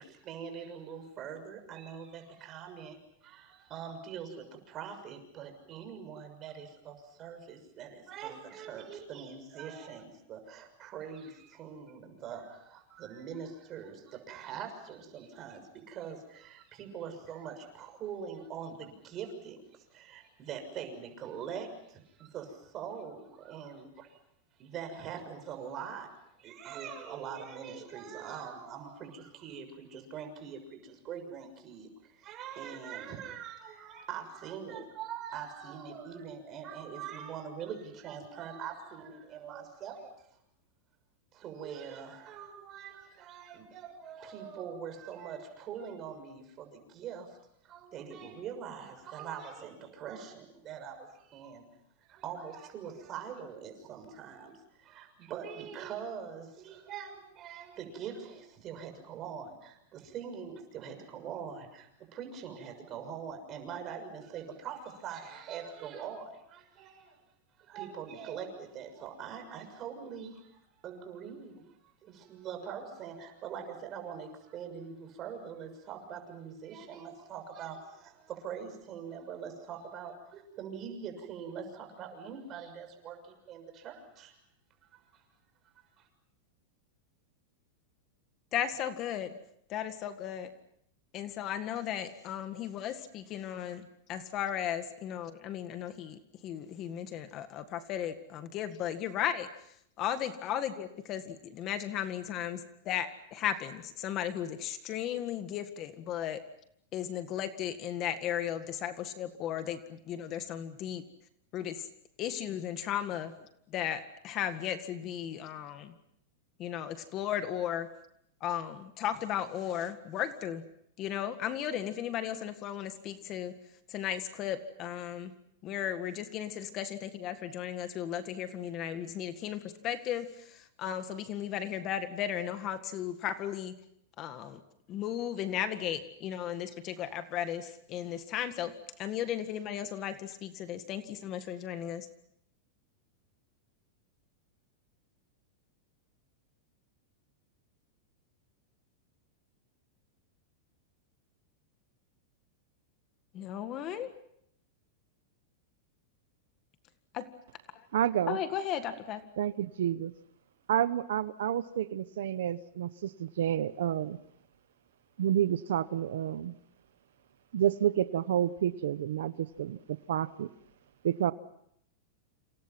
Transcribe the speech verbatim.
expand it a little further. I know that the comment um, deals with the prophet, but anyone that is of service, that is in the church, the musicians, the praise team, the the ministers, the pastors sometimes, because people are so much pulling on the giftings that they neglect the soul, and that happens a lot with a lot of ministries. Um, I'm a preacher's kid, preacher's grandkid, preacher's great-grandkid, and I've seen it. I've seen it even, and, and if you want to really be transparent, I've seen it in myself, to where people were so much pulling on me for the gift, they didn't realize that I was in depression, that I was in almost suicidal at sometimes. But because the gift still had to go on, the singing still had to go on, the preaching had to go on, and might I even say the prophesying had to go on, people neglected that. So I, I totally agree with the person, but like I said, I want to expand it even further. Let's talk about the musician. Let's talk about the praise team member. Let's talk about the media team. Let's talk about anybody that's working in the church. That's so good. That is so good. And so I know that um, he was speaking on, as far as, you know, I mean, I know he he he mentioned a, a prophetic um, gift, but you're right. All the all the gifts, because imagine how many times that happens. Somebody who is extremely gifted, but is neglected in that area of discipleship, or they, you know, there's some deep rooted issues and trauma that have yet to be, um, you know, explored or um, talked about or worked through. You know, I'm yielding. If anybody else on the floor want to speak to tonight's clip, um, We're we're just getting into discussion. Thank you guys for joining us. We would love to hear from you tonight. We just need a kingdom perspective, um, so we can leave out of here better, better and know how to properly um, move and navigate, you know, in this particular apparatus in this time. So I'm yielding if anybody else would like to speak to this. Thank you so much for joining us. No one? I, I go. Okay, go ahead, Doctor Pat. Thank you, Jesus. I, I, I was thinking the same as my sister Janet um, when he was talking. Um, just look at the whole picture and not just the, the prophet, because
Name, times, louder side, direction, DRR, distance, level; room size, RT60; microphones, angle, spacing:
voice 1, 0.0-24.2 24.6-26.1 26.4-40.1 41.3-47.3 47.6-51.7 52.1-67.2 67.6-71.6 72.0-84.4 86.0-86.1, right 7 dB, 30° right, 5 dB, 6.5 m, -43 dB
voice 2, 88.5-89.3 89.7-90.5 91.1-99.5 100.0-106.4 106.9-111.0 111.5-111.8 112.2-113.5 113.7-115.9 116.6-117.9 118.4-120.6 121.0-123.5 123.9-125.3 125.6-133.7 134.2-134.6 134.9-138.7 139.0-142.1 153.3-154.1 157.1-157.3 157.7-157.8 158.3-159.2, left 10 dB, 30° left, 9 dB, 1.8 m, -35 dB
voice 3, 157.9-158.4 159.4-160.1 160.7-164.2 165.2-166.5 167.5-170.5 171.0-171.3, right 10 dB, 85° right, 14 dB, 0.9 m, -29 dB
29.0 x 28.0 x 6.0 m, 0.72 s
supercardioid pair, 155°, 0 cm